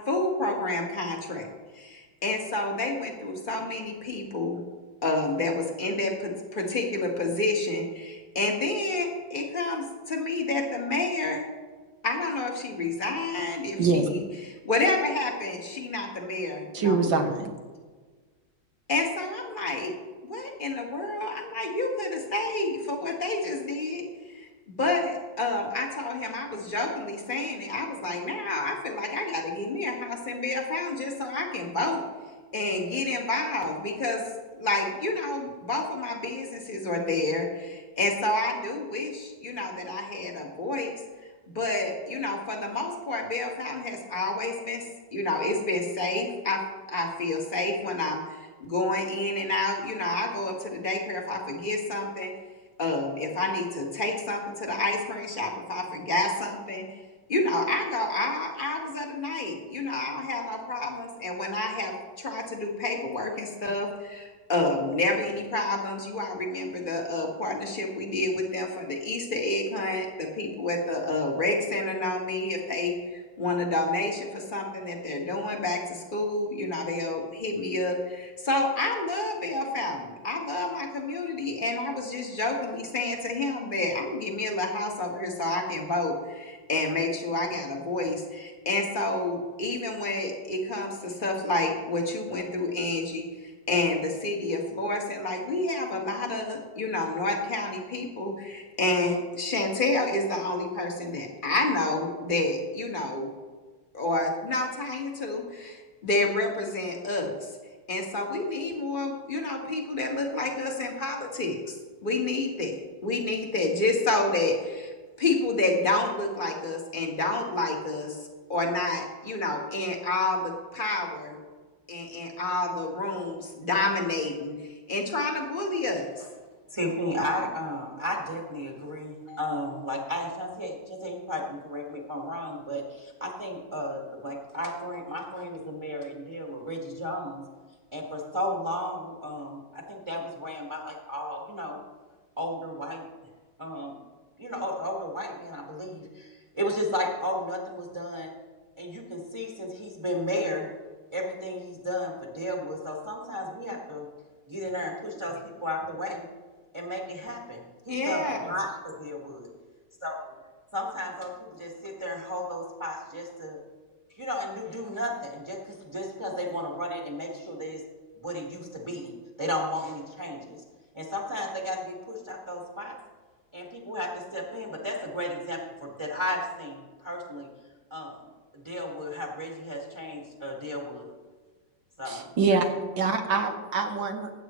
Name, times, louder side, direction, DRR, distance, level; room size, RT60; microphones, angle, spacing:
voice 1, 0.1-1.5 1.7-4.6 5.0-11.4 12.0-14.2 14.6-17.1 18.9-19.9 20.2-32.0 32.5-34.2 34.5-41.0 41.5-44.8 45.1-46.6 46.9-52.3 52.8-56.8 57.3-103.3 103.9-107.5 107.9-111.7 112.0-112.8 113.0-114.9 115.2-118.2 118.5-121.4 121.9-126.1 157.9-158.5 182.6-182.8, left 2 dB, 25° left, 1 dB, 1.8 m, -29 dB
voice 2, 13.8-14.1 16.7-17.5 182.1-182.6 183.0-184.3, right 4 dB, 85° right, 4 dB, 2.1 m, -24 dB
voice 3, 126.7-137.4 137.9-141.8 142.4-143.0 143.6-144.0 144.4-148.3 148.8-150.7 151.1-154.1 154.5-156.3 156.7-159.5 160.0-160.2 160.7-163.6 164.1-167.8 168.1-169.1 169.4-170.6 170.9-173.0 173.5-177.5 177.9-181.1 182.0-182.2, left 1 dB, 15° right, -2 dB, 1.5 m, -34 dB
21.0 x 8.8 x 3.1 m, 1.4 s
omnidirectional pair, 2.0 m